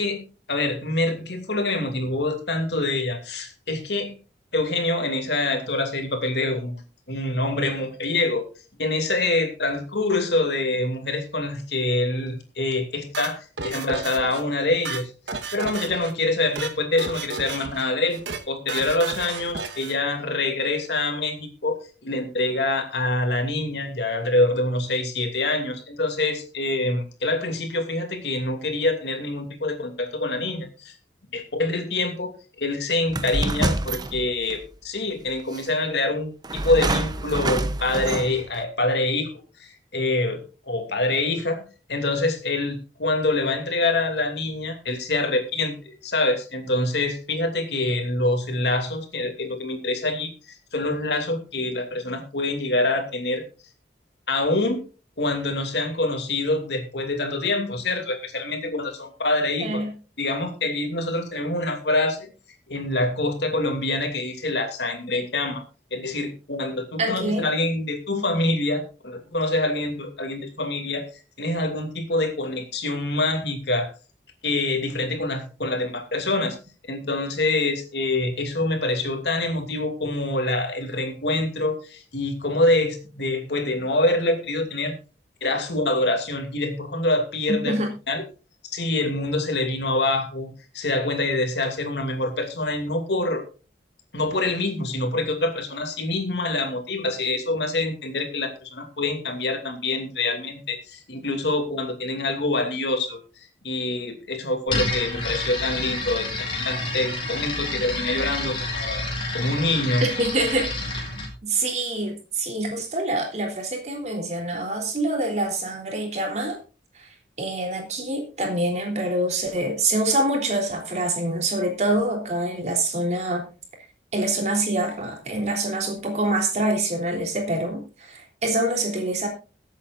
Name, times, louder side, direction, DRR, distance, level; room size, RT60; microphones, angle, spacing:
voice 1, 0.0-4.1 4.5-6.8 7.1-8.4 8.8-15.1 15.5-18.2 18.5-30.9 31.3-32.3 32.6-41.6 41.9-53.4 54.3-54.8 55.2-59.8 60.2-62.3 62.7-65.6 65.9-71.0 71.4-73.9 74.4-76.6 76.9-84.9 85.4-87.8 88.1-88.2 88.7-93.4 94.1-109.0 109.3-110.1, left 2 dB, 75° left, 5 dB, 2.6 m, -25 dB
sound 1, 13.1-14.4 14.7-16.1 16.4-16.7 17.0-17.8 18.1-18.4 18.7-20.0, right 4 dB, 85° right, 1.3 m, -33 dB
sound 2, 33.1-34.6 35.5-35.6 36.4-38.6, right 2 dB, 25° right, 0.7 m, -26 dB
voice 2, 59.6-59.9 67.0-67.4 87.5-87.9 110.0-111.0 111.4-116.6 116.9-117.1 117.4-123.4 124.1-129.3, right 1 dB, 40° right, 1 dB, 3.4 m, -25 dB
sound 3, 104.7-111.3, left 2 dB, 30° left, 3.9 m, -29 dB
22.0 x 8.3 x 2.6 m, 0.33 s
head